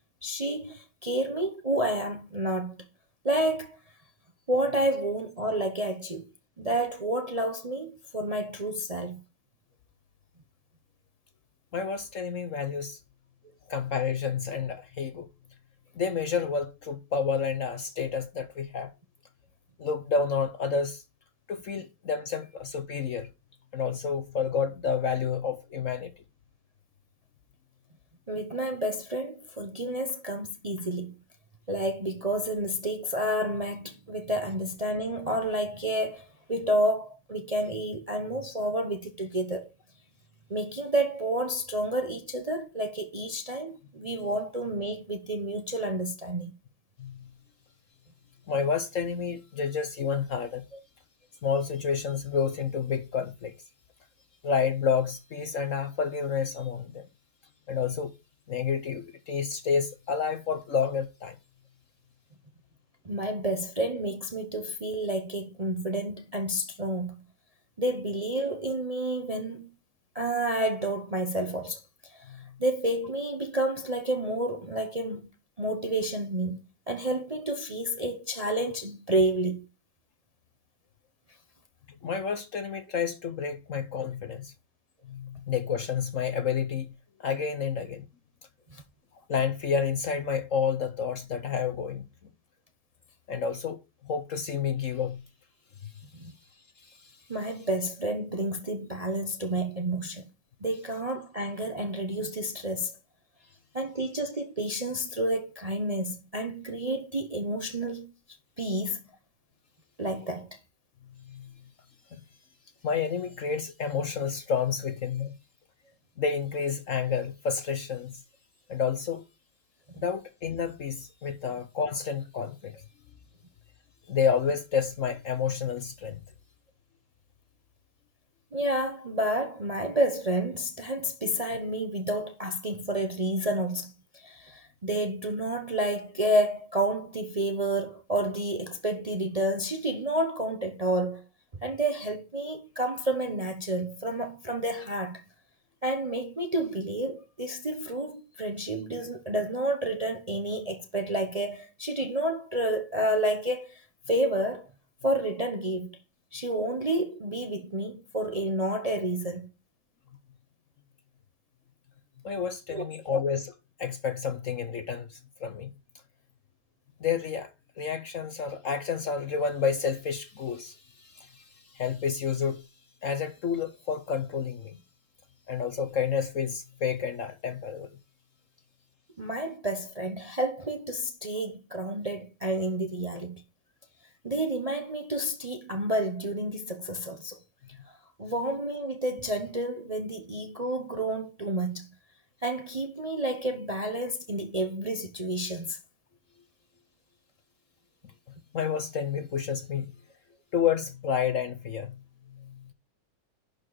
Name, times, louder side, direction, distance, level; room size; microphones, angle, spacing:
voice 1, 0.2-2.8 3.2-3.8 4.5-6.2 6.6-9.2 28.3-31.2 31.7-39.7 40.5-46.5 63.0-67.2 67.8-69.7 70.1-75.3 75.6-79.6 88.7-88.8 96.1-96.3 97.3-100.2 100.6-102.9 103.7-108.1 108.6-109.0 110.0-110.6 128.5-141.2 141.6-145.2 145.8-154.7 155.0-156.0 156.3-159.5 162.7-162.8 179.2-183.4 184.2-187.4 187.9-191.9 192.4-195.8, right 1 dB, 55° right, 0.4 m, -30 dB
voice 2, 11.7-13.0 13.7-15.3 16.0-18.9 19.8-21.0 21.5-23.3 23.7-26.1 47.0-47.3 48.5-50.6 51.4-53.5 54.4-57.0 57.7-58.1 58.5-61.4 72.3-72.5 82.0-84.5 85.1-86.9 87.2-88.0 89.3-92.1 93.3-95.2 95.8-95.9 96.8-97.1 111.3-111.5 112.1-112.2 112.8-115.3 116.2-118.2 118.7-119.2 119.9-122.7 124.1-126.2 162.2-163.5 163.8-165.7 167.0-167.5 167.8-172.7 173.0-174.8 175.5-177.9 198.5-199.9 200.5-202.0 202.3-202.7, left 6 dB, 70° left, 0.7 m, -30 dB
11.5 x 4.4 x 4.7 m
omnidirectional pair, 2.4 m